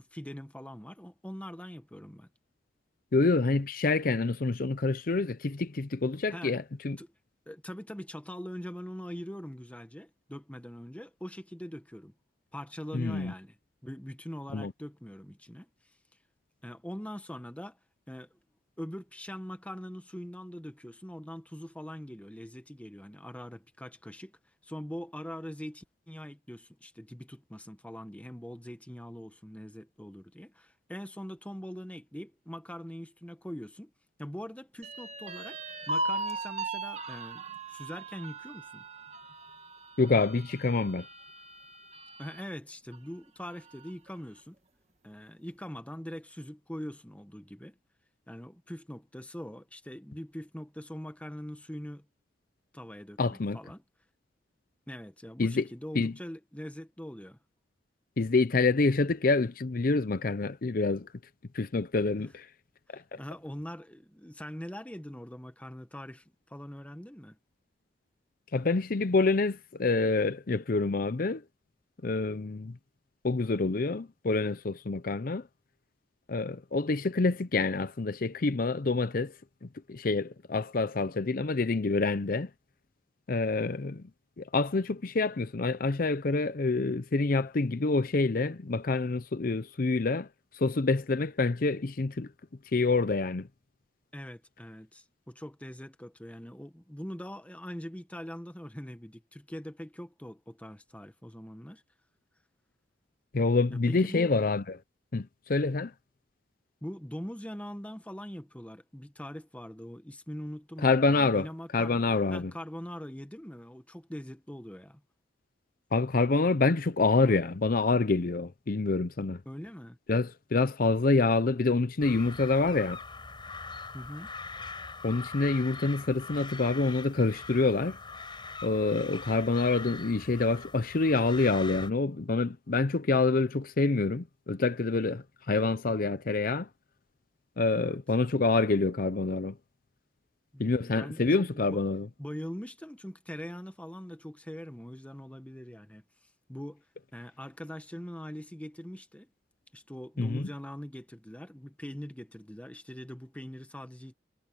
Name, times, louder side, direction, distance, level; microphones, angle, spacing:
voice 1, 0.0-2.3 6.3-6.5 7.0-7.1 7.5-12.1 12.5-13.5 13.8-15.7 16.6-17.8 18.1-18.4 18.8-33.9 34.2-35.6 35.9-38.9 42.2-44.6 45.0-47.8 48.3-52.0 52.7-53.8 54.9-57.4 62.2-62.3 63.2-67.4 94.1-101.8 103.9-104.3 106.8-112.0 112.3-115.0 119.4-120.0 123.9-124.3 137.8-138.0 140.5-141.8 142.2-146.0 146.5-146.8 147.1-149.3 149.7-154.1, equal, 5° left, 1.2 m, -42 dB
voice 2, 3.1-7.0 12.9-13.3 14.5-14.7 40.0-41.1 53.2-53.6 55.4-55.6 55.9-56.1 58.2-61.1 61.5-62.5 62.9-63.2 68.5-71.4 72.0-72.7 73.2-75.5 76.3-79.3 79.6-82.5 83.3-84.0 84.4-90.3 90.5-92.3 92.7-93.5 103.3-104.8 105.1-105.9 110.8-111.5 111.7-112.5 115.9-119.4 120.1-123.0 125.0-128.0 128.6-136.7 137.6-139.5 140.6-142.1 150.2-150.5, left 3 dB, 50° left, 0.6 m, -27 dB
sound 1, 34.8-42.5 42.9-43.0 43.4-44.1, right 2 dB, 35° right, 1.9 m, -38 dB
sound 2, 122.0-131.9, left 4 dB, 25° left, 6.3 m, -42 dB
head